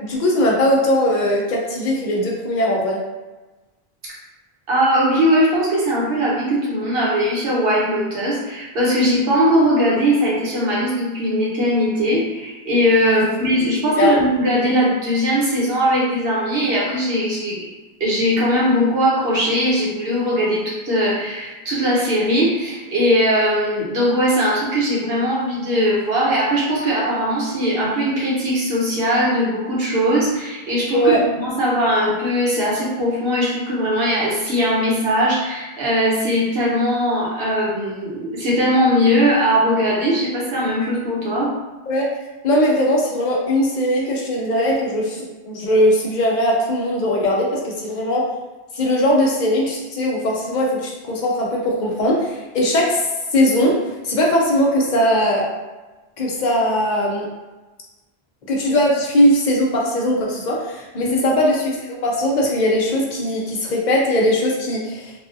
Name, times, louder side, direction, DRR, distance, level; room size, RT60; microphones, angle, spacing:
voice 1, 0.0-3.0 13.1-13.3 14.0-14.2 30.9-31.2 41.9-42.1 42.4-48.2 48.7-53.7 54.0-55.5 56.2-57.3 58.5-61.8 62.0-65.3, left 1 dB, 50° left, -2 dB, 0.7 m, -19 dB
voice 2, 4.7-17.6 18.0-41.5 61.0-61.2, equal, 70° right, -6 dB, 1.2 m, -19 dB
3.4 x 2.3 x 2.6 m, 1.2 s
omnidirectional pair, 1.0 m